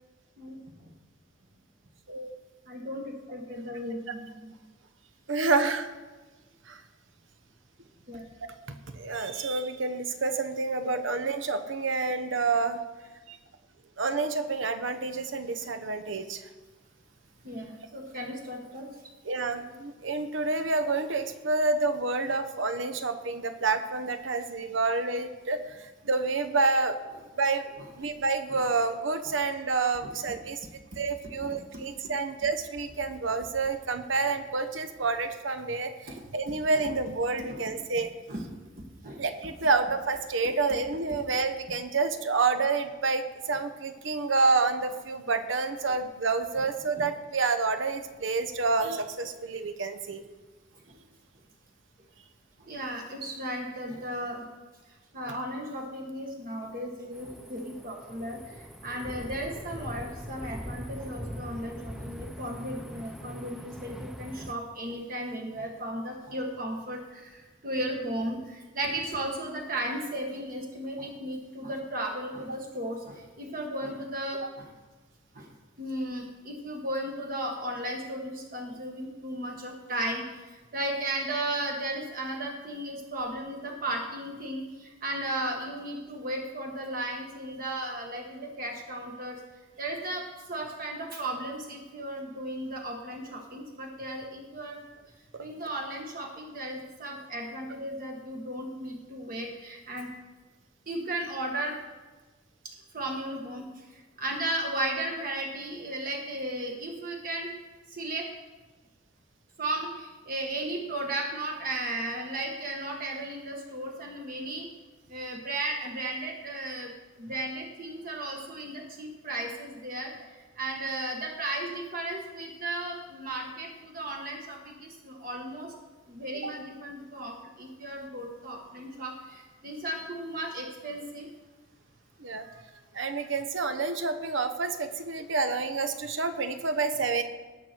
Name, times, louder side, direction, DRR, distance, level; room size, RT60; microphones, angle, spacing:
voice 1, 0.4-0.9 2.7-4.5 8.1-8.3 17.4-18.9 27.8-27.9 28.5-28.6 30.0-30.1 31.4-31.6 36.1-36.2 37.5-37.6 38.3-38.5 39.0-39.2 52.6-54.4 55.1-74.7 75.3-75.5 75.8-89.4 89.8-94.8 95.4-100.1 100.9-101.8 102.6-107.5 107.9-108.3 109.6-114.7 115.1-116.9 117.2-125.7 126.1-131.3, right 1 dB, 50° right, 1 dB, 1.5 m, -35 dB
voice 2, 5.3-5.9 6.7-6.8 8.9-12.8 13.3-13.4 14.0-16.4 19.2-27.0 27.4-30.6 31.0-38.1 39.2-50.2 95.3-95.4 126.4-126.5 132.2-132.6 132.9-137.2, right 3 dB, 85° right, 9 dB, 1.0 m, -28 dB
sound 1, 57.1-64.5, equal, ahead, 0.6 m, -42 dB
19.0 x 6.6 x 4.5 m, 1.3 s
head